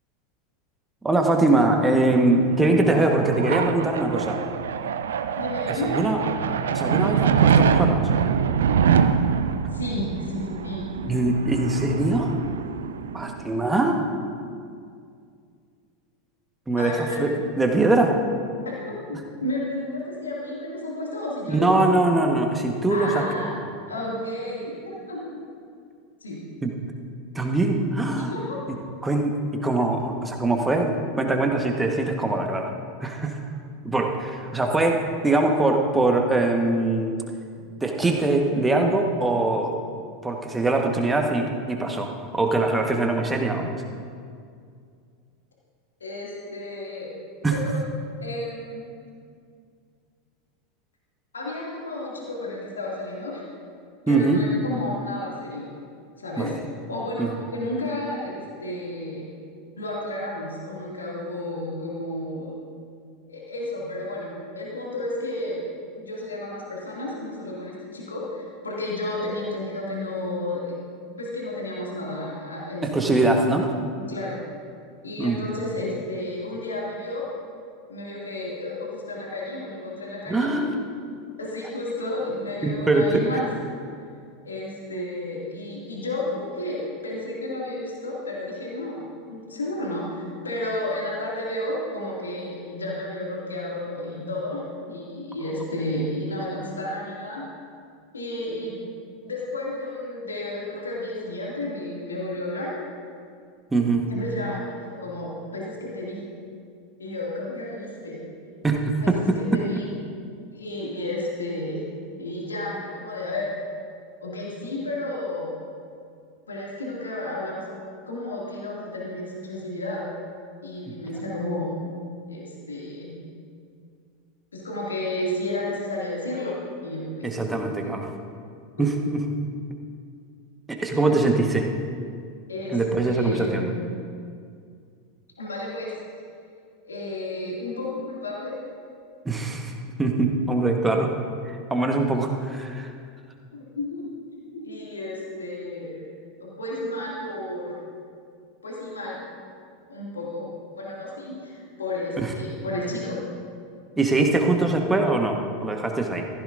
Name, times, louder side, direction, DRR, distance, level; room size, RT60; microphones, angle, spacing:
voice 1, 1.0-4.4 5.7-6.2 6.7-8.1 11.1-12.3 13.1-14.0 16.7-17.3 17.6-18.1 19.1-19.2 21.5-23.7 26.6-26.7 27.3-28.3 29.0-32.7 33.0-33.4 33.8-37.2 37.8-39.7 40.2-43.8 47.4-47.6 54.1-54.4 56.4-56.6 57.2-57.3 72.8-73.7 75.2-75.4 80.3-80.7 82.6-83.2 103.7-104.1 108.6-109.6 127.2-128.1 128.8-129.2 130.7-131.7 132.7-133.6 139.2-139.7 140.0-141.2 141.4-142.9 152.2-152.3 154.0-156.3, right 2 dB, 10° right, 2 dB, 1.4 m, -22 dB
sound 1, 2.3-13.6, right 7 dB, 65° right, 0.5 m, -24 dB
voice 2, 5.4-5.9 9.7-10.9 16.8-17.2 18.6-21.7 22.9-23.5 23.9-25.4 26.2-26.4 28.1-28.6 46.0-47.1 47.5-47.7 48.2-48.9 51.3-53.4 54.1-55.6 56.2-56.5 56.9-59.2 59.8-62.5 63.3-65.6 66.0-70.8 71.2-73.2 74.1-74.4 75.0-77.2 77.9-80.6 81.4-83.4 84.4-94.6 94.9-97.4 98.1-98.8 99.2-102.7 104.1-106.2 107.0-108.2 109.0-109.8 110.5-111.8 112.2-113.5 114.2-115.5 116.5-117.6 118.1-120.1 120.6-121.9 122.3-123.1 124.5-126.5 126.8-127.7 130.9-131.0 132.5-132.8 133.0-133.6 135.4-135.9 136.8-138.5 143.5-144.1 144.5-146.1 146.4-147.7 148.6-149.2 149.9-150.4 150.8-153.2, left 1 dB, 75° left, -4 dB, 2.4 m, -32 dB
15.0 x 15.0 x 2.6 m, 2.3 s
figure-of-eight pair, 85°, 0 cm